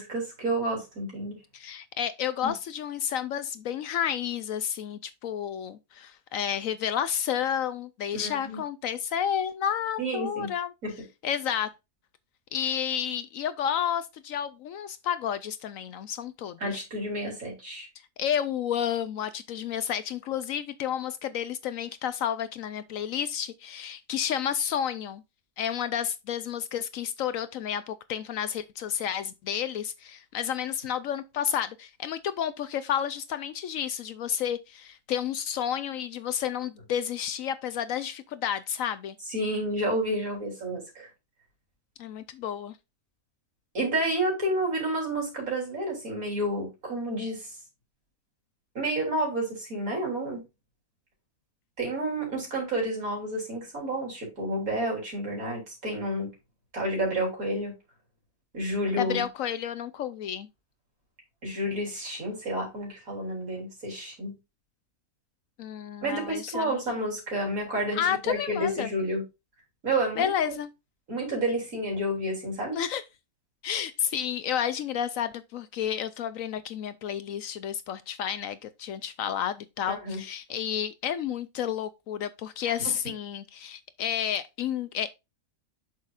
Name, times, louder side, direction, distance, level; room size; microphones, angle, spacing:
voice 1, 0.0-1.4 2.4-2.5 8.1-8.6 10.0-10.5 10.8-10.9 16.6-17.9 39.3-41.1 43.7-47.5 48.8-50.4 51.8-56.3 56.7-57.7 58.5-59.2 61.4-64.3 66.0-69.2 69.8-70.5 71.1-72.8 79.9-80.2 82.6-82.7, right 1 dB, 65° right, 4.0 m, -30 dB
voice 2, 1.5-10.7 11.2-11.7 12.5-16.8 18.2-25.2 25.6-39.2 42.0-42.8 59.0-60.5 65.6-66.8 67.9-68.9 70.2-70.7 72.7-73.0 73.6-85.1, left 9 dB, 70° left, 0.9 m, -31 dB
8.2 x 6.4 x 2.4 m
omnidirectional pair, 1.6 m